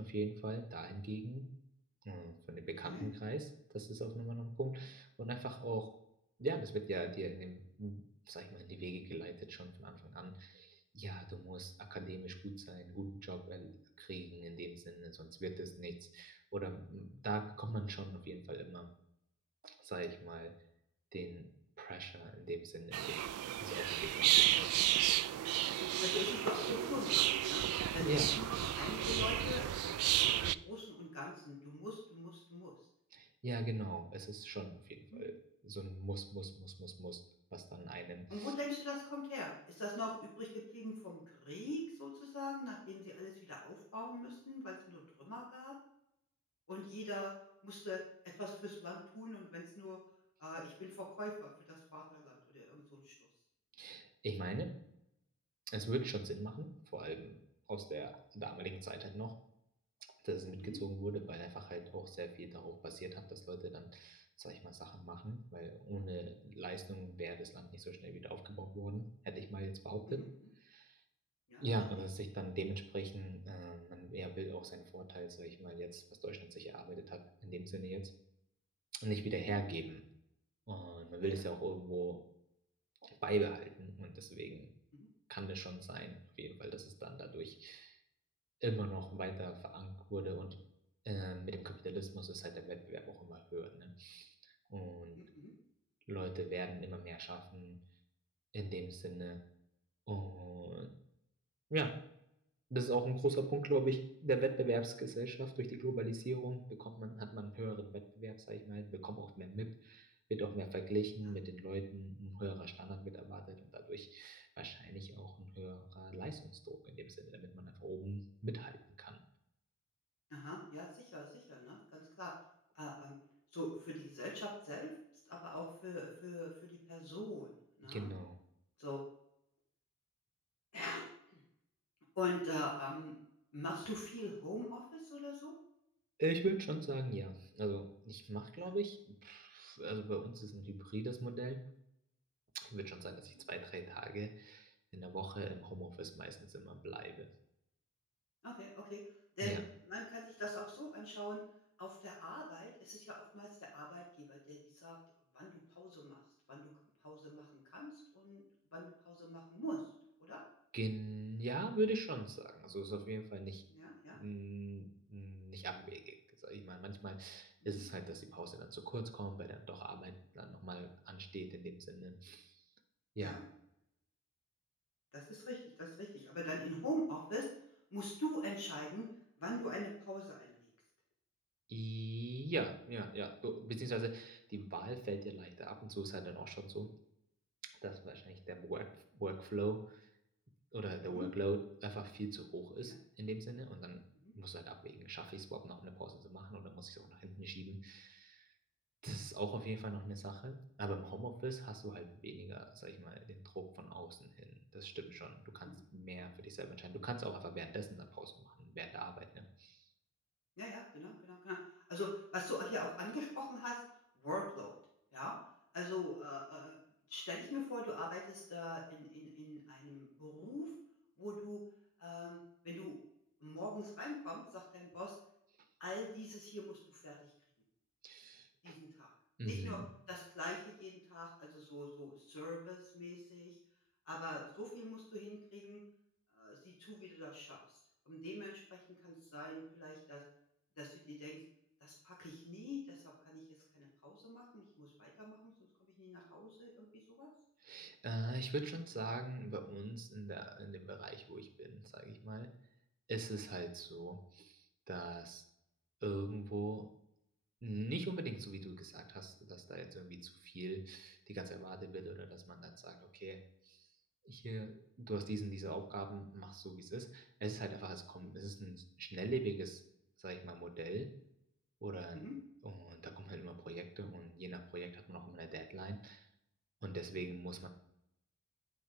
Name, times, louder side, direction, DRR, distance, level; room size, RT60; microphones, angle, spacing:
voice 1, 0.0-1.5 2.0-3.5 3.7-5.9 6.4-13.7 14.0-18.9 19.6-20.5 21.1-21.5 21.8-23.2 23.6-24.8 28.0-28.4 33.1-35.3 35.6-37.2 37.5-38.5 53.7-54.7 55.7-57.4 57.7-59.3 60.2-70.2 70.6-71.0 71.6-78.1 78.9-80.0 80.7-82.2 83.0-84.7 85.3-88.0 88.6-90.6 91.0-95.2 96.1-97.8 98.5-99.4 100.1-100.9 101.7-101.9 102.7-119.2 127.9-128.4 136.2-141.6 142.5-147.3 149.4-149.6 160.7-163.6 164.1-172.5 173.2-173.4 181.7-186.9 187.8-190.1 190.7-194.0 194.4-198.5 199.0-209.8 228.0-228.8 229.4-229.9 247.6-252.5 253.1-255.4 256.0-256.9 257.6-263.9 264.2-269.8 270.2-271.1 271.8-272.2 272.6-276.2 276.8-277.7, right 2 dB, 40° right, 6 dB, 0.8 m, -42 dB
sound 1, 22.9-30.6, right 14 dB, 90° right, 0.3 m, -32 dB
voice 2, 26.0-27.6 27.9-28.1 28.4-28.5 28.7-32.7 35.1-35.2 38.3-45.7 46.7-47.3 47.6-48.0 48.3-50.0 50.4-53.1 60.7-60.8 70.1-70.2 71.5-71.6 79.4-79.5 81.2-81.4 95.1-95.5 120.3-122.3 122.7-123.1 123.5-124.9 125.3-128.1 128.8-129.0 130.7-131.1 131.3-131.4 132.2-133.1 133.5-135.5 138.6-138.7 148.4-149.0 149.4-149.5 149.9-151.4 151.8-155.0 155.3-156.2 156.5-156.7 157.0-158.4 158.7-159.8 160.2-160.4 163.7-164.2 167.6-167.7 173.2-173.4 175.1-177.5 177.9-179.1 179.4-180.6 191.0-191.3 192.8-192.9 210.6-211.6 211.9-213.8 214.2-214.7 215.1-215.3 215.7-216.8 217.1-220.7 221.2-221.6 222.0-222.4 222.6-223.0 223.4-225.1 225.8-227.1 228.6-229.1 229.4-229.8 230.1-233.6 234.1-235.8 236.3-237.8 238.1-240.2 240.8-241.4 241.8-243.4 243.7-245.5 246.0-247.3 272.1-272.3, left 1 dB, 85° left, -2 dB, 1.4 m, -44 dB
9.6 x 3.8 x 5.2 m, 0.74 s
head